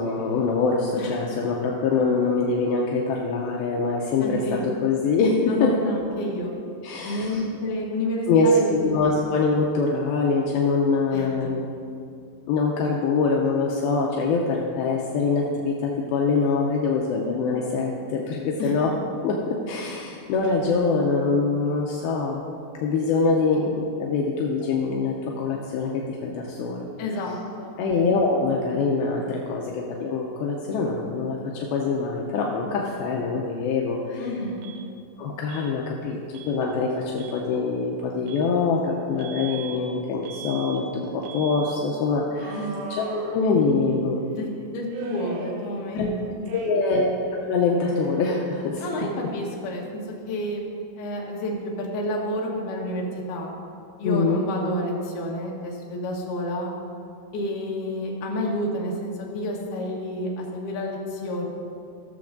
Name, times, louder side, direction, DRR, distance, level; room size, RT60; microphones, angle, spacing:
voice 1, 0.0-5.7 6.8-7.4 8.3-11.6 12.5-18.9 19.2-22.4 22.8-26.9 27.8-34.3 35.2-42.6 42.9-44.2 45.9-46.1 46.5-47.1 47.5-48.8 54.0-54.4, left 4 dB, 80° left, -1 dB, 2.3 m, -24 dB
voice 2, 1.0-1.3 4.2-4.6 5.5-6.5 7.0-9.0 11.1-11.5 18.6-18.9 27.0-27.8 34.2-34.6 42.5-42.8 44.3-46.4 48.8-50.6 51.0-53.5 54.0-56.7 57.3-61.5, left 1 dB, 65° left, -2 dB, 2.3 m, -30 dB
Alarm, 34.6-34.8 35.5-35.7 36.3-36.5 37.1-37.4 38.3-38.5 39.2-39.8 40.2-40.8 41.2-41.8 42.4-43.9 44.9-46.1 46.4-47.0 47.3-49.0, right 5 dB, 85° right, 1.9 m, -40 dB
17.5 x 6.9 x 2.6 m, 2.5 s
omnidirectional pair, 4.8 m